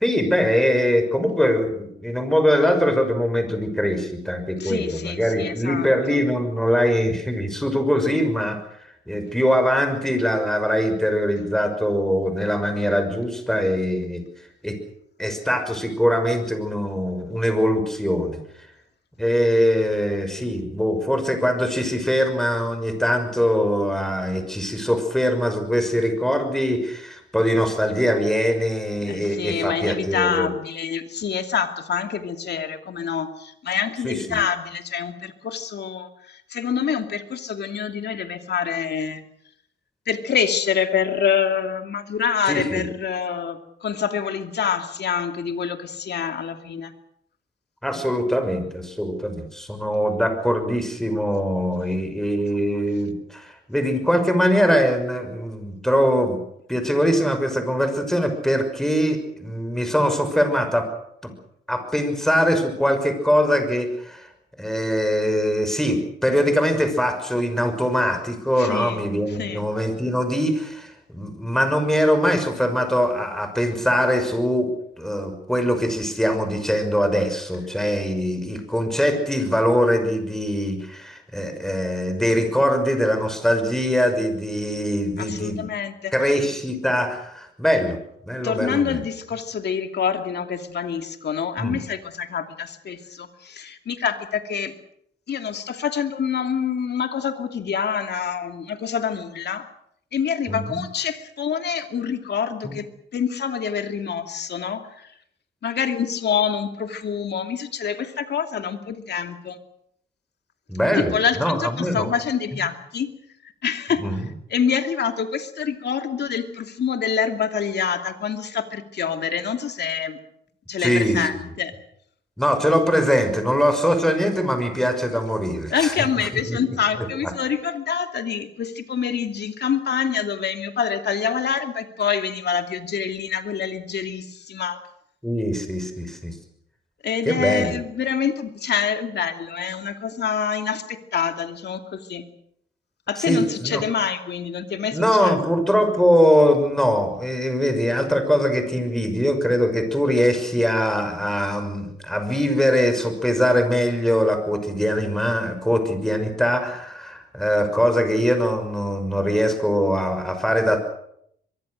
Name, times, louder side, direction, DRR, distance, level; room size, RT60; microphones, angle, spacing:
voice 1, 0.0-8.6 9.1-14.2 14.6-14.8 15.2-18.4 19.2-30.5 34.0-34.4 42.5-42.8 47.8-56.4 56.7-60.9 61.2-61.3 61.7-64.3 64.6-85.7 86.1-88.0 88.3-89.0 91.6-91.7 100.5-100.8 102.6-102.7 110.7-112.1 112.5-112.6 114.0-114.2 120.8-121.2 122.4-125.9 126.5-126.6 135.2-136.4 137.3-137.7 143.2-143.8 144.9-160.8, equal, ahead, 6 dB, 6.2 m, -22 dB
voice 2, 4.6-6.2 29.0-39.2 40.1-46.9 68.6-69.0 69.4-69.7 85.2-86.1 88.4-94.7 95.3-99.7 100.1-102.8 103.1-105.1 105.6-109.6 111.0-113.1 113.6-114.0 114.5-120.2 120.7-121.7 125.7-134.8 137.0-142.2 143.1-145.4, left 7 dB, 60° left, 7 dB, 2.7 m, -26 dB
23.5 x 23.0 x 6.6 m, 0.71 s
cardioid pair, 95°, 19 cm